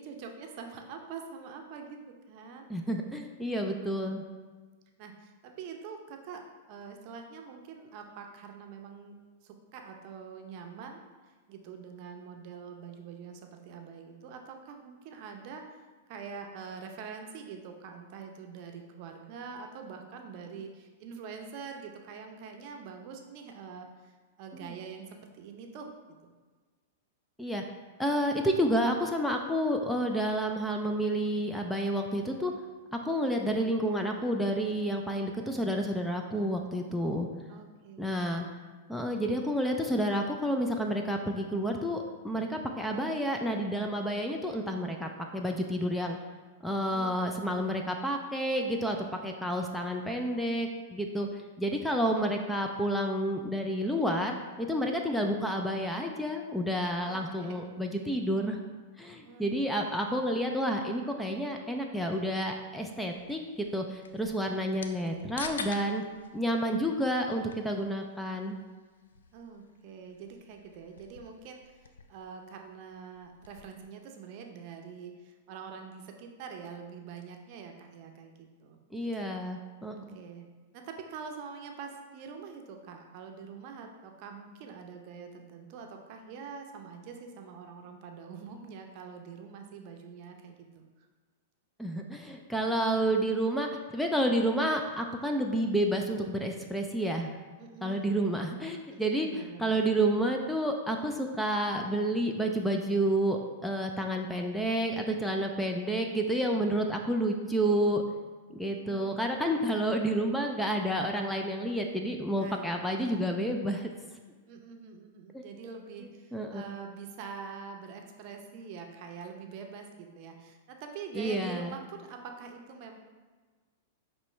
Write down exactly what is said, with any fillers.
Cocoknya sama apa sama apa gitu kan. Iya betul. Nah, tapi itu Kakak, eee, istilahnya mungkin apa karena memang suka atau nyaman gitu dengan model baju-baju yang seperti abaya gitu ataukah mungkin ada kayak, eee, referensi gitu Kak, entah itu dari keluarga atau bahkan dari influencer gitu Kak, yang kayaknya bagus nih, eee eee, gaya yang seperti ini tuh gitu? Iya, eee, itu juga aku sama aku, eee, dalam hal memilih abaya waktu itu tuh, aku ngelihat dari lingkungan aku, dari yang paling deket tuh saudara-saudara aku waktu itu. Oh Nah gitu. heeh, jadi aku ngelihat tuh saudara aku kalau misalkan mereka pergi keluar tuh, mereka pakai abaya. Nah di dalam abayanya tuh entah mereka pakai baju tidur yang, eee, semalam mereka pakai gitu, atau pakai kaos tangan pendek gitu. Jadi kalau mereka pulang dari luar, itu mereka tinggal buka abaya aja, udah langsung Oke. baju tidur. Jadi a Mmm. aku ngelihat, wah ini kok kayaknya enak ya, udah estetik gitu, terus warnanya netral dan nyaman juga untuk kita gunakan. Oke, jadi kayak gitu ya. Jadi mungkin, eee, karena referensinya itu sebenarnya dari orang-orang di sekitar ya, lebih banyaknya ya Kak ya, kayak gitu. Iya, heeh. Oke. Nah tapi kalau semuanya pas di rumah itu Kak, kalau di rumah ataukah mungkin ada gaya tertentu ataukah ya sama aja sih sama orang-orang pada umumnya kalau di rumah sih bajunya, kayak gitu? Kalau di rumah sebenarnya kalau di rumah aku kan lebih bebas untuk berekspresi ya, kalau di Mhm. rumah. Jadi Gimana? kalau di rumah tuh aku suka beli baju-baju, eee, tangan pendek atau celana pendek gitu yang menurut aku lucu, gitu. Karena kan kalau di rumah nggak ada orang lain yang lihat, jadi mau Nah pakai apa aja iya. juga bebas. Mhm mhm mhm. Jadi lebih, Heeh. eee, bisa berekspresi ya Kak ya, lebih bebas gitu ya. Nah tapi gaya di rumah Iya. pun apakah itu mem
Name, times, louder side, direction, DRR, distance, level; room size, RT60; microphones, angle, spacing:
voice 1, 0.0-2.7 3.6-4.2 5.0-26.3 37.5-38.4 46.8-47.3 48.7-49.2 57.0-57.6 59.2-60.2 69.3-78.8 79.1-79.2 79.8-80.4 80.7-90.9 97.6-98.2 98.9-99.7 108.8-109.8 112.4-113.2 114.5-123.0, right 6 dB, 50° right, 3 dB, 0.6 m, -45 dB
voice 2, 2.7-4.2 24.6-24.7 27.4-27.6 28.0-32.5 32.9-37.3 38.0-38.5 38.9-46.2 46.6-51.3 51.6-58.6 59.0-66.0 66.3-68.6 78.9-80.2 91.8-97.3 97.8-108.0 108.5-113.9 115.3-115.4 116.3-116.6 121.1-121.7, right 1 dB, 5° left, 2 dB, 0.4 m, -30 dB
sound 1, 63.1-73.8, left 5 dB, 85° left, 0.4 m, -48 dB
5.5 x 3.1 x 3.1 m, 1.4 s
hypercardioid pair, 120°, 0 cm